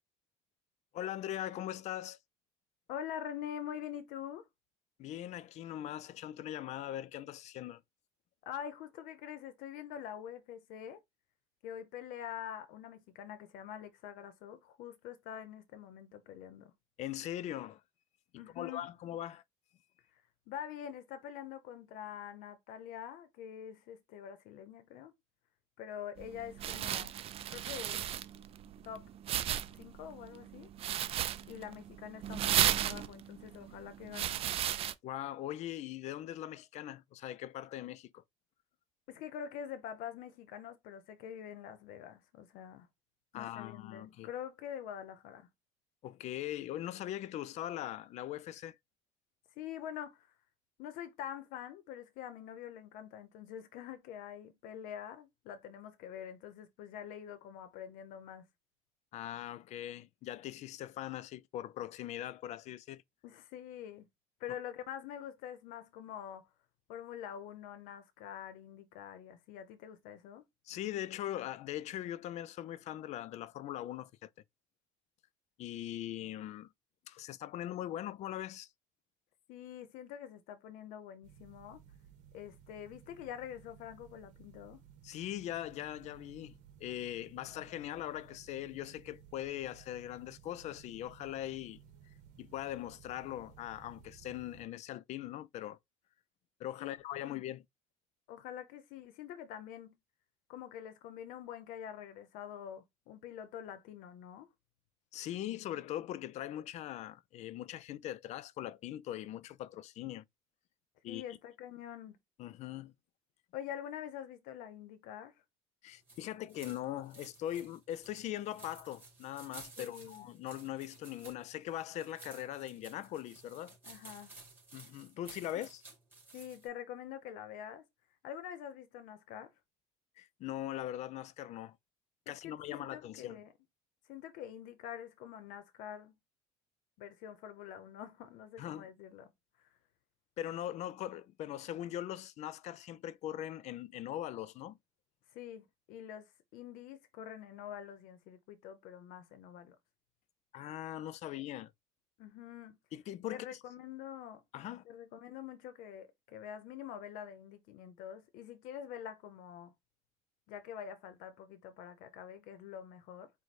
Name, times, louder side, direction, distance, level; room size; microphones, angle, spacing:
voice 1, 0.9-2.2 5.0-7.8 17.0-17.8 18.5-19.4 35.0-38.2 43.3-44.3 46.0-48.8 59.1-63.0 70.7-74.3 75.6-76.7 77.1-78.7 85.0-91.8 92.4-95.8 96.6-97.6 105.1-110.2 111.0-111.2 112.4-112.9 115.8-123.8 124.7-125.8 130.2-131.8 132.3-133.4 138.6-138.9 140.4-144.8 150.5-151.7 152.9-153.5 154.5-154.8, left 12 dB, 55° left, 0.4 m, -41 dB
voice 2, 2.9-4.5 8.4-11.0 11.6-16.7 18.3-18.9 20.1-25.1 25.8-27.1 27.5-28.0 28.8-29.1 29.7-30.7 31.5-34.4 39.1-42.9 43.3-45.5 49.6-50.3 50.8-58.5 63.2-64.1 64.4-66.5 66.9-70.4 79.5-81.8 82.3-84.8 96.8-97.4 98.3-100.0 100.5-104.5 111.1-112.2 113.5-115.4 119.8-120.3 123.8-124.3 125.5-125.6 126.3-127.8 128.2-129.5 132.3-133.5 134.1-136.1 137.0-139.3 139.6-139.7 145.3-149.8 152.2-152.8 153.3-154.4 154.9-159.7 160.5-163.3, left 9 dB, 80° left, 0.8 m, -45 dB
sound 1, 26.2-34.9, right 11 dB, 45° right, 0.4 m, -35 dB
sound 2, 81.2-94.7, right 9 dB, 65° right, 1.0 m, -58 dB
sound 3, 115.9-126.7, right 3 dB, 15° right, 2.4 m, -55 dB
4.7 x 2.2 x 4.1 m
cardioid pair, 115°, 14 cm